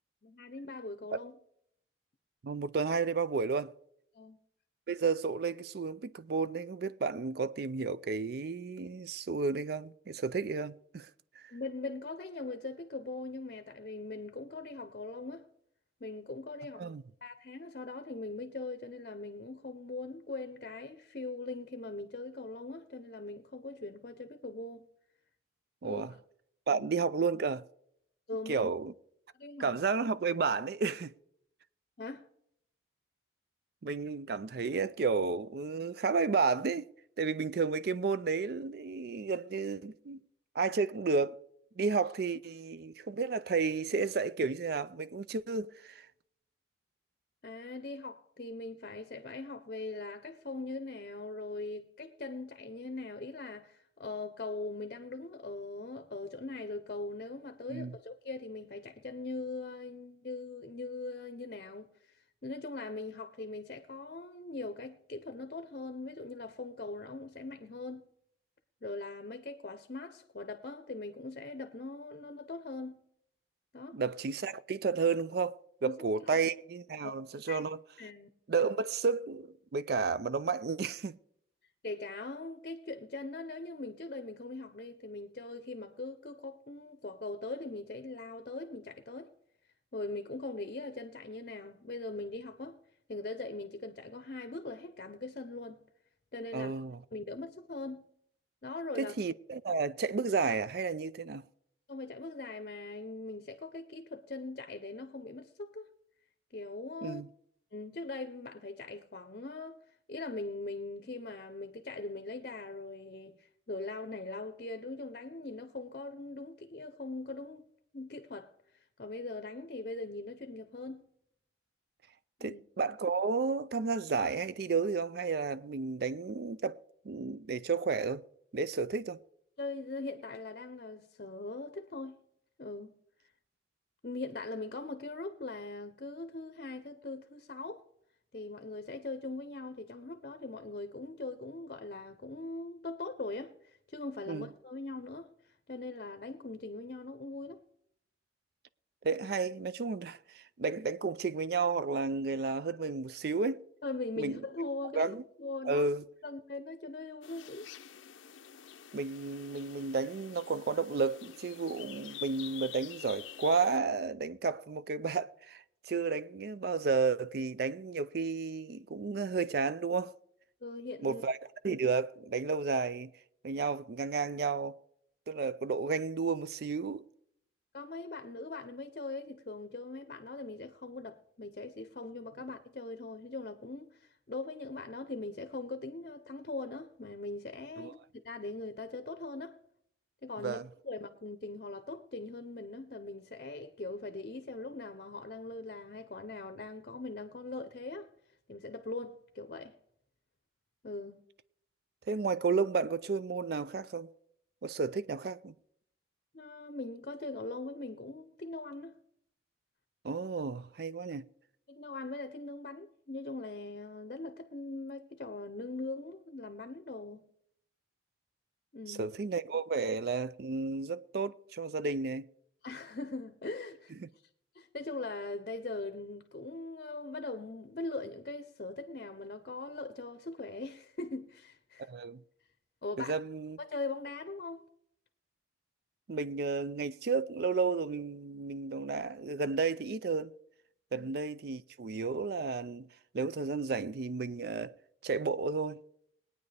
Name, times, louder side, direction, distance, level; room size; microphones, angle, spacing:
voice 1, 0.2-1.3 4.1-4.4 11.5-15.5 16.0-16.8 17.2-24.9 25.8-26.0 26.7-26.9 28.3-28.7 29.3-29.7 32.0-32.3 47.4-68.1 68.8-73.0 73.7-74.0 75.8-76.0 76.3-76.4 77.0-77.1 77.5-77.6 78.0-78.3 81.8-89.3 89.9-92.8 93.1-95.8 96.3-96.8 97.1-98.1 98.6-99.1 101.9-105.9 106.5-107.2 107.7-109.8 110.1-117.7 117.9-121.1 122.4-122.6 129.6-132.2 132.6-132.9 134.0-137.8 138.3-147.6 153.8-155.9 156.2-157.7 170.6-171.2 177.7-189.6 190.2-198.1 198.5-199.8 200.8-201.2 206.3-209.0 211.7-217.3 218.7-219.1 222.6-223.9 224.5-231.9 232.8-233.2 233.6-234.7 240.9-241.1, left 3 dB, 45° left, 0.7 m, -41 dB
voice 2, 2.4-3.7 4.9-11.1 11.4-11.5 16.8-17.0 25.8-26.1 26.7-27.6 28.5-28.9 29.6-31.1 33.8-36.8 37.2-40.2 40.6-41.4 41.8-46.1 57.7-57.9 73.9-77.8 78.5-81.2 96.5-97.0 99.0-101.4 107.0-107.3 122.4-126.8 127.0-128.2 128.5-129.2 144.3-144.5 149.0-153.6 154.2-154.4 154.9-155.2 155.6-156.0 158.9-170.1 171.0-171.4 171.6-173.1 173.4-174.7 175.3-177.0 187.8-187.9 190.4-190.7 202.1-204.1 204.6-205.5 210.0-211.3 218.9-222.3 224.0-224.1 231.9-232.2 233.0-233.6 236.1-240.3 240.9-242.9 243.1-244.7 245.0-245.8, right 4 dB, 50° right, 0.4 m, -32 dB
sound 1, 157.2-163.8, left 11 dB, 85° left, 0.5 m, -48 dB
21.0 x 9.5 x 3.4 m
head